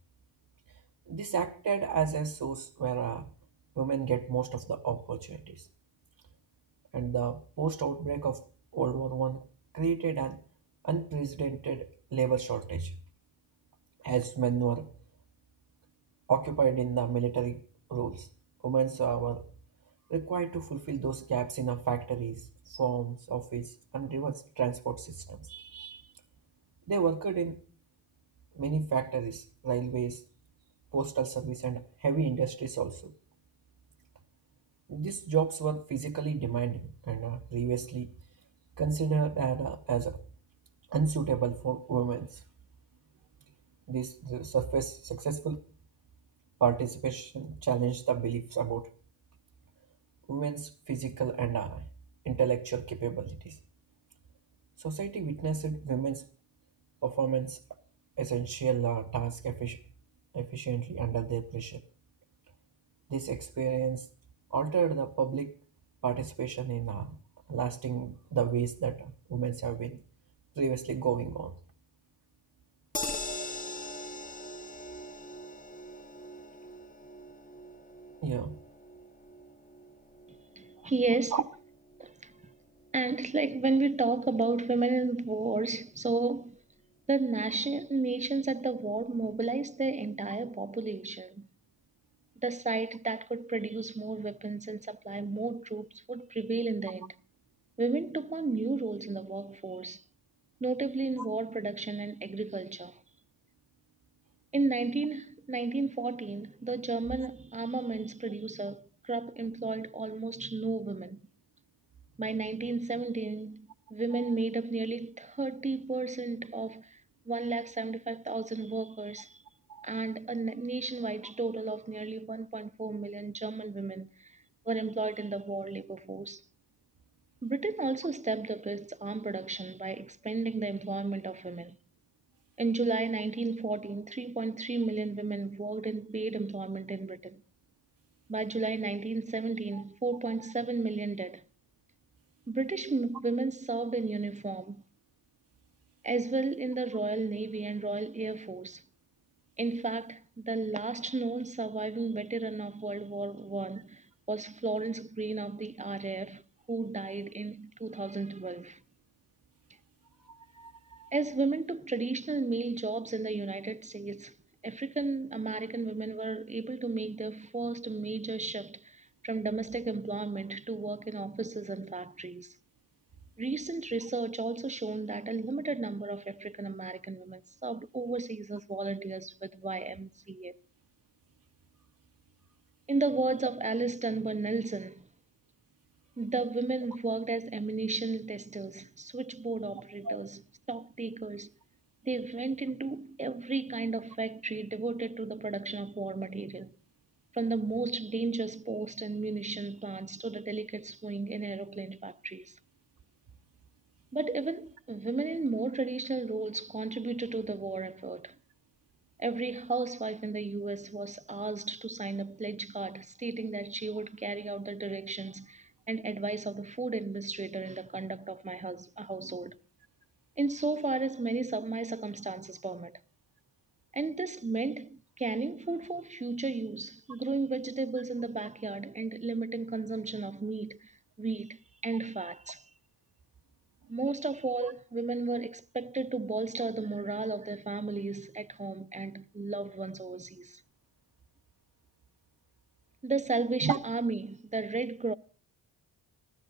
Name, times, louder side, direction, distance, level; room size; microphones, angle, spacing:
voice 1, 1.1-3.3 3.8-5.7 6.9-8.4 8.7-9.5 9.7-10.4 10.8-12.9 14.0-14.9 16.3-17.6 17.9-18.3 18.6-19.5 20.1-26.1 26.9-27.6 28.5-30.2 30.9-33.1 34.9-38.1 38.8-40.2 40.9-42.4 43.9-45.6 46.6-48.9 50.3-51.9 52.2-53.6 54.8-56.2 57.0-57.6 58.2-59.8 60.3-61.8 63.1-64.1 64.5-65.5 66.0-67.2 67.5-70.0 70.6-71.5 78.2-78.6 81.3-81.4 119.7-119.9 139.7-139.8 160.3-161.1 190.0-190.2 243.6-243.8, right 7 dB, 55° right, 0.9 m, -31 dB
sound 1, 72.9-85.2 85.6-85.7 85.9-86.0, left 1 dB, 20° left, 0.9 m, -43 dB
voice 2, 80.6-81.4 82.0-82.3 82.9-86.6 87.1-91.5 92.4-97.2 97.8-100.0 100.6-103.0 104.5-111.2 112.2-119.4 119.8-126.4 127.4-131.8 132.6-137.4 138.3-141.4 142.5-144.8 146.0-148.8 149.6-156.4 156.7-158.8 161.1-164.4 164.6-172.6 173.4-180.6 182.9-185.1 186.2-190.4 190.7-191.5 192.0-196.8 197.3-202.6 204.1-208.4 209.2-219.6 220.4-223.0 223.9-232.6 233.9-240.6 243.0-245.1, right 3 dB, 20° right, 0.6 m, -33 dB
14.5 x 13.5 x 5.3 m
cardioid pair, 75°, 41 cm